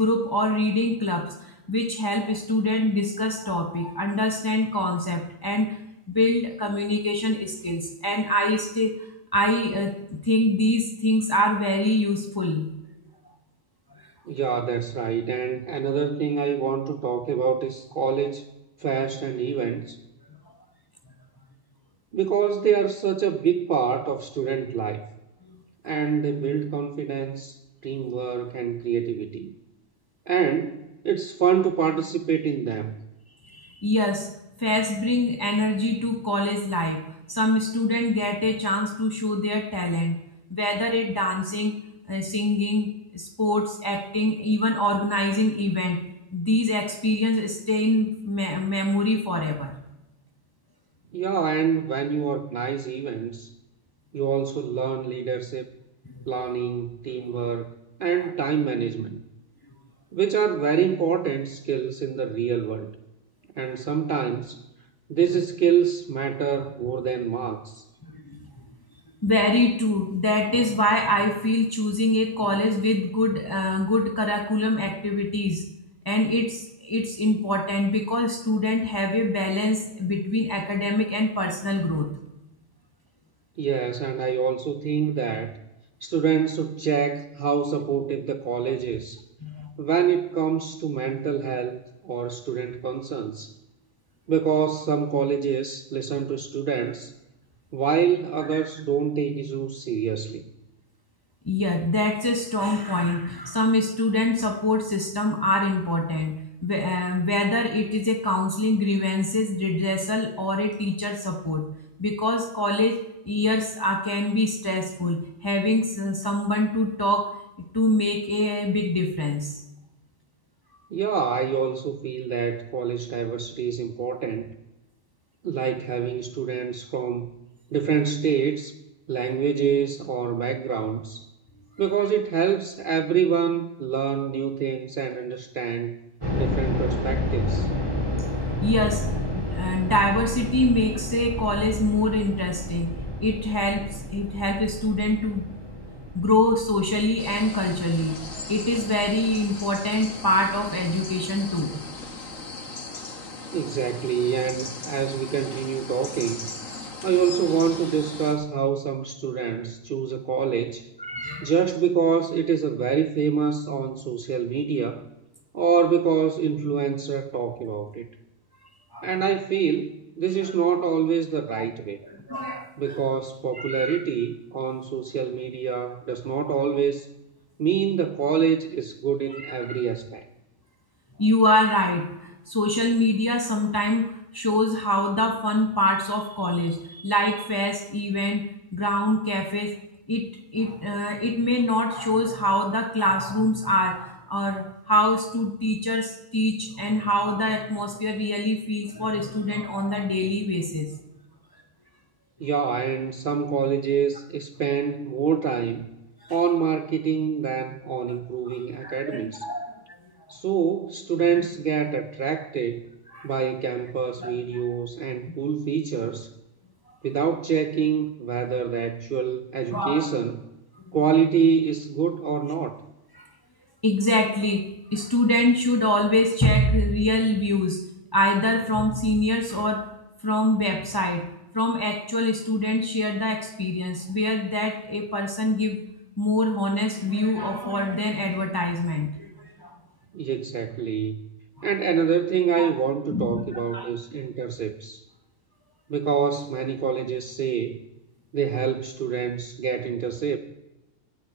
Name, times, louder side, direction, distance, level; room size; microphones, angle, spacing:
voice 1, 0.0-5.8 6.1-12.7 14.0-14.1 25.4-25.6 33.4-34.3 34.6-40.2 40.5-41.8 42.1-46.0 46.3-49.7 56.1-56.3 68.1-68.5 69.2-75.7 76.1-82.1 89.4-89.7 98.5-98.7 101.4-106.3 106.6-111.7 112.0-117.4 117.7-119.6 138.6-142.9 143.2-145.5 146.1-148.2 148.5-151.8 161.0-161.5 168.9-169.3 170.4-170.5 171.6-171.7 172.0-173.0 173.5-174.0 179.3-179.8 181.2-189.8 190.1-200.9 202.4-202.5 206.2-206.3 208.1-208.2 208.5-209.7 211.3-211.4 213.1-213.3 214.2-214.3 219.7-220.1 220.9-221.0 223.1-223.3 223.8-229.9 230.2-235.8 236.2-239.8 241.6-241.7 242.6-242.7 243.1-243.9, left 1 dB, 20° left, 0.7 m, -24 dB
voice 2, 14.3-18.4 18.8-20.0 22.1-25.0 25.8-27.6 27.8-29.5 30.3-33.0 51.1-53.5 54.1-55.7 56.3-57.7 58.0-59.2 60.1-63.0 63.6-64.6 65.1-67.8 83.6-85.5 86.0-89.2 89.8-93.5 94.3-97.1 97.7-100.5 120.9-124.5 125.4-127.3 127.7-128.7 129.1-131.3 131.8-136.0 136.3-137.7 153.5-156.5 157.0-160.9 161.4-165.0 165.5-168.1 169.0-172.0 172.8-177.1 177.6-180.3 202.4-205.9 206.3-209.4 210.3-212.8 213.2-216.3 217.0-220.4 220.9-222.8 240.1-241.2 241.6-245.0 245.9-247.8 248.3-250.4, right 7 dB, 55° right, 0.6 m, -26 dB
sound 1, 136.2-151.1 151.4-151.5 152.1-152.3, left 1 dB, 20° right, 3.0 m, -30 dB
sound 2, 147.2-158.3, left 3 dB, 90° left, 2.1 m, -38 dB
17.0 x 7.3 x 4.6 m
omnidirectional pair, 1.3 m